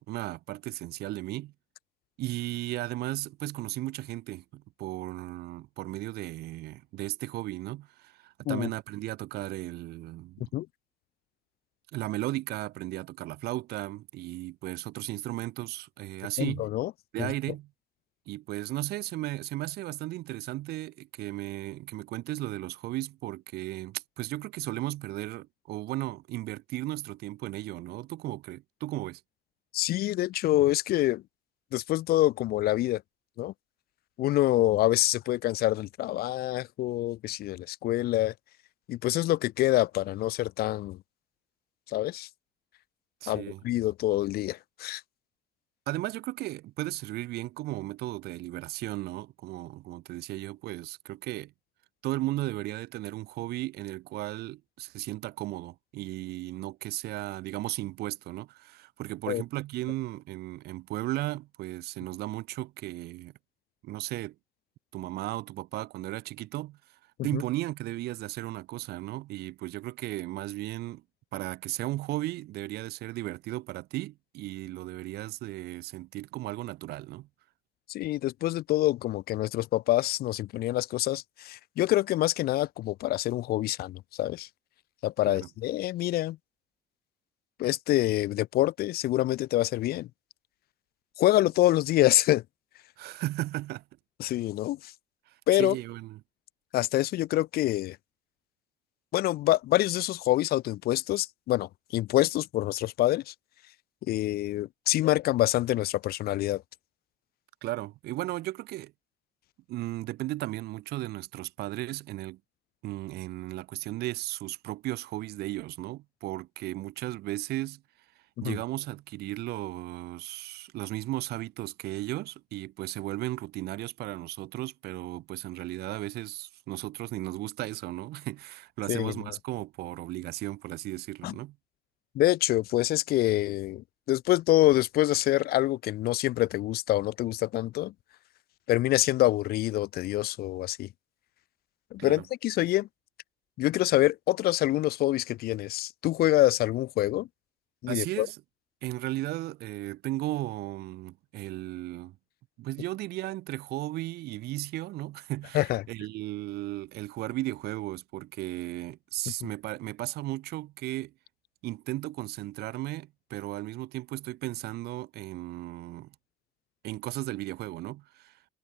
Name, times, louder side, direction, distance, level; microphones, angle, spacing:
voice 1, 0.1-1.5 2.2-10.5 11.9-16.7 17.1-17.7 18.3-29.2 43.2-43.6 45.9-51.5 52.0-63.3 63.8-64.4 64.9-66.8 67.2-71.0 71.3-77.3 85.3-85.5 93.0-93.8 95.3-96.2 107.6-108.9 109.7-112.4 112.8-117.8 118.4-131.6 142.0-142.2 147.9-148.4 148.8-152.2 152.6-161.1 161.6-166.1 166.8-168.4, right 17 dB, 75° right, 0.6 m, -35 dB
voice 2, 16.4-16.9 17.2-17.3 29.7-31.2 31.7-33.0 33.4-33.5 34.2-38.3 38.9-41.0 41.9-42.3 43.3-45.0 59.3-59.4 67.3-67.4 77.9-84.5 85.0-86.4 87.6-90.1 91.2-92.4 94.2-94.9 95.5-95.8 96.7-98.0 99.1-103.3 104.1-106.6 118.4-118.6 128.9-129.2 131.2-131.3 132.1-137.9 138.7-140.9 141.9-142.9 143.6-147.3 147.8-148.3 155.5-155.8 159.4-159.5, left 15 dB, 65° left, 0.6 m, -26 dB
cardioid pair, 110°, 17 cm